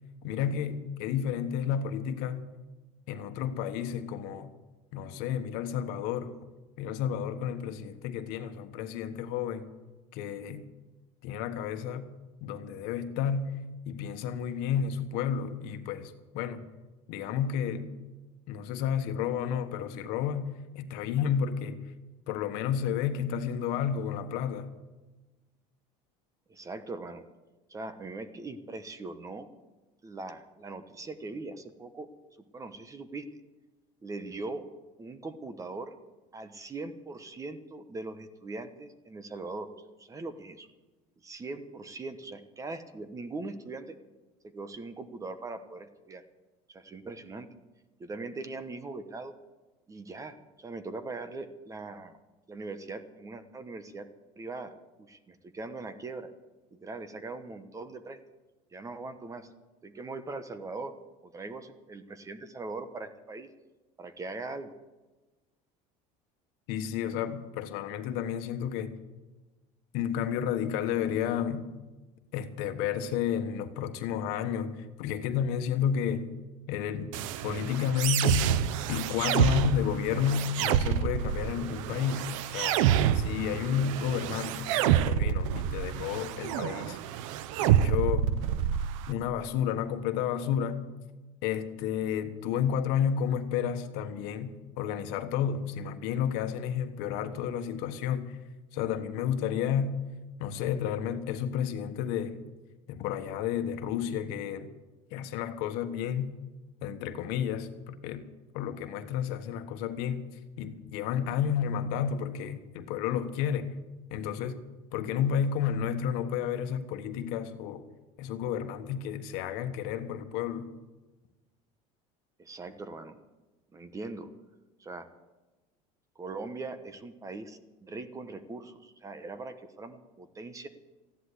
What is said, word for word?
Mira que qué diferente es la política en otros países como, no sé, mira El Salvador, mira El Salvador con el presidente que tiene, o sea, un presidente joven que tiene la cabeza donde debe estar y piensa muy bien en su pueblo y pues bueno, digamos que no se sabe si roba o no, pero si roba está bien porque por lo menos se ve que está haciendo algo con la plata. Exacto, hermano. O sea, a mí me impresionó la, la noticia que vi hace poco, su- bueno, no sé si supiste, le dio un computador al cien por ciento de los estudiantes en El Salvador. O sea, ¿tú sabes lo que es eso? El cien por ciento, o sea, cada estudiante, ningún estudiante se quedó sin un computador para poder estudiar. O sea, eso es impresionante. Yo también tenía a mi hijo becado y ya, o sea, me toca pagarle la, la universidad en una universidad privada. Uy, me estoy quedando en la quiebra. Literal, he sacado un montón de préstamos. Ya no aguanto más. Estoy que me voy para El Salvador o traigo a el presidente de Salvador para este país para que haga algo. Sí, sí, o sea, personalmente también siento que un cambio radical debería este, verse en los próximos años, porque es que también siento que el- políticamente cuatro años de gobierno no se puede cambiar en un país. O sea, si hay un gobernante que vino y te dejó el país hecho una basura, una completa basura, este, tú en cuatro años, ¿cómo esperas también organizar todo? Si más bien lo que hacen es empeorar toda la situación. O sea, también me gustaría, no sé, traerme esos presidentes de, de por allá de, de Rusia que, que hacen las cosas bien, entre comillas, porque por lo que muestran se hacen las cosas bien y llevan años en el mandato porque el pueblo los quiere. Entonces, ¿por qué en un país como el nuestro no puede haber esas políticas o esos gobernantes que se hagan querer por el pueblo? Exacto, hermano. No entiendo. O sea, Colombia es un país rico en recursos. O sea, era para que fuéramos potencia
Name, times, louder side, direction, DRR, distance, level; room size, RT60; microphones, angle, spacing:
voice 1, 0.2-2.4 3.1-4.5 4.9-6.3 6.8-9.7 10.1-10.7 11.2-12.1 12.4-16.6 17.1-17.9 18.5-20.5 20.7-21.8 22.3-24.7 66.7-68.9 69.9-71.7 72.3-76.3 76.7-77.2 77.4-82.8 83.1-84.8 85.0-87.0 87.6-88.3 89.1-90.8 91.4-98.4 98.7-100.0 100.4-102.4 102.9-104.7 105.1-106.3 106.8-108.3 108.5-110.3 110.6-113.8 114.1-114.6 114.9-117.8 118.2-120.7, left 8 dB, 75° left, 8 dB, 1.4 m, -31 dB
voice 2, 26.5-27.2 27.7-29.5 30.0-32.1 32.5-33.3 34.0-34.6 35.0-35.9 36.3-39.7 40.0-40.7 41.2-43.9 44.4-46.2 46.7-47.5 48.0-49.3 49.9-52.2 52.5-54.1 54.4-56.3 56.7-58.2 58.7-59.5 59.8-61.0 61.2-63.5 64.0-64.7 122.4-123.2 123.7-124.3 124.8-125.1 126.1-130.7, right 3 dB, 20° right, 11 dB, 1.1 m, -41 dB
sound 1, 77.1-89.1, right 10 dB, 90° right, 0.8 m, -28 dB
14.5 x 11.0 x 8.2 m, 1.2 s
cardioid pair, 130°, 16 cm